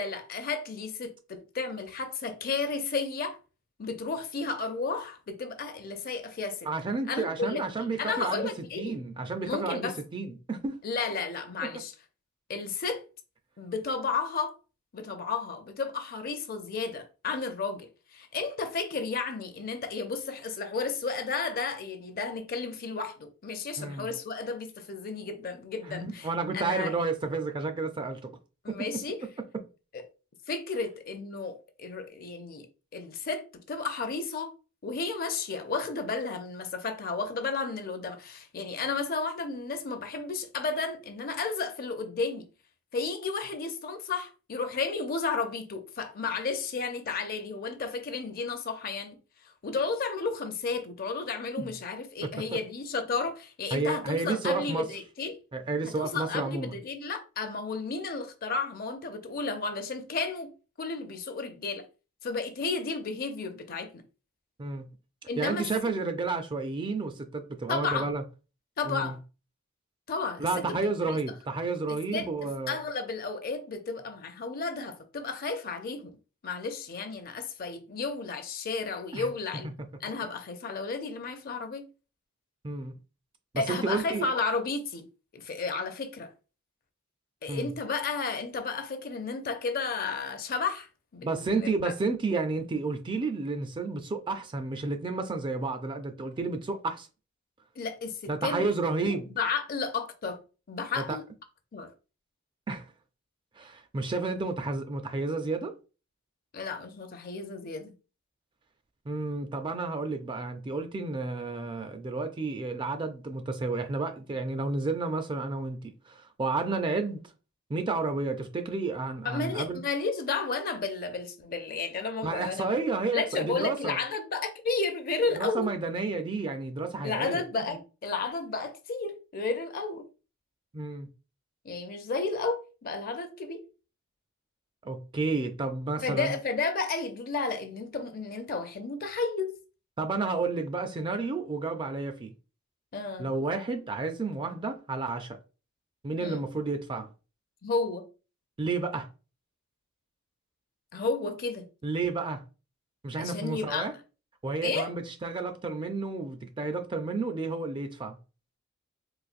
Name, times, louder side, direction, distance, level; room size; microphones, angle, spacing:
voice 1, 0.0-3.4 3.8-6.7 7.1-8.9 9.4-9.9 10.8-11.9 12.5-13.0 13.6-14.5 14.9-26.3 26.5-27.1 28.6-29.2 29.9-30.0 30.5-32.7 32.9-34.5 34.8-42.5 42.9-49.2 49.5-55.4 55.8-60.5 60.8-61.8 62.2-64.0 65.3-65.7 67.7-68.1 68.8-69.2 70.1-70.8 71.1-71.3 72.1-76.1 76.4-79.7 80.0-81.9 83.6-85.0 85.3-86.3 87.4-90.9 91.1-91.9 97.8-98.7 99.0-100.4 100.7-101.2 101.7-101.9 106.5-107.9 119.2-122.7 123.1-125.7 127.0-130.0 131.6-133.6 136.0-139.5 142.9-143.3 146.2-146.4 147.6-148.1 150.9-151.7 153.2-153.9 154.6-154.9, left 4 dB, 45° left, 0.5 m, -32 dB
voice 2, 6.7-8.5 8.8-10.8 23.8-24.1 25.9-28.3 28.7-28.9 51.6-51.7 52.2-52.3 53.7-54.9 55.5-56.7 64.6-64.9 65.4-68.2 68.8-69.1 70.4-72.8 79.1-79.3 79.8-79.9 82.6-82.9 83.5-84.3 87.5-87.7 91.2-97.1 98.3-99.3 101.0-101.2 102.7-102.9 103.6-105.7 109.1-117.2 117.7-119.8 122.2-124.0 125.3-127.4 130.7-131.1 134.8-136.4 140.0-142.3 143.2-145.4 146.0-147.1 148.6-149.1 151.8-152.4 153.0-154.0 154.4-158.2, right 3 dB, 25° right, 0.3 m, -31 dB
4.1 x 2.5 x 2.4 m
head